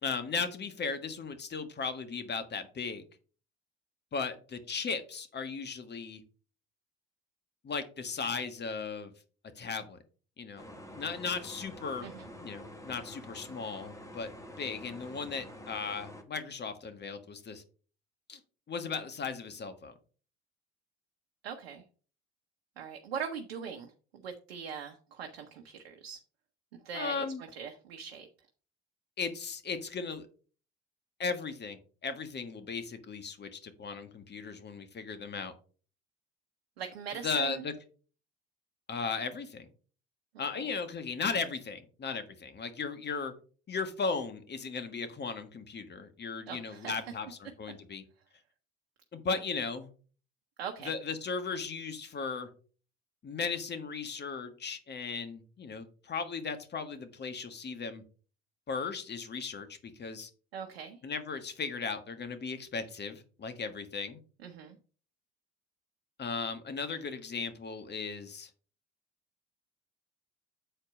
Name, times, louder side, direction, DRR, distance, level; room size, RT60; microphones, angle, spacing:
voice 1, 0.0-3.0 4.1-6.2 7.6-9.1 9.5-10.0 10.4-10.7 11.0-12.1 12.4-14.3 14.6-17.6 18.3-18.4 18.7-19.9 26.9-27.4 29.2-30.3 31.2-35.5 37.1-37.7 38.9-39.7 40.4-43.3 43.7-48.0 49.1-49.9 50.8-52.5 53.2-58.0 58.7-60.3 61.0-64.2 66.2-68.5, left 5 dB, 35° left, 10 dB, 1.5 m, -36 dB
sound 1, 10.6-16.2, equal, 10° left, 1.7 m, -47 dB
voice 2, 21.4-21.8 22.8-26.2 26.7-27.2 27.6-28.3 36.8-37.6 40.3-40.7 46.5-46.9 50.6-50.9 60.5-61.0 64.4-64.8, right 7 dB, 80° right, 4 dB, 0.9 m, -41 dB
7.9 x 4.4 x 5.1 m, 0.39 s
hypercardioid pair, 60°, 30 cm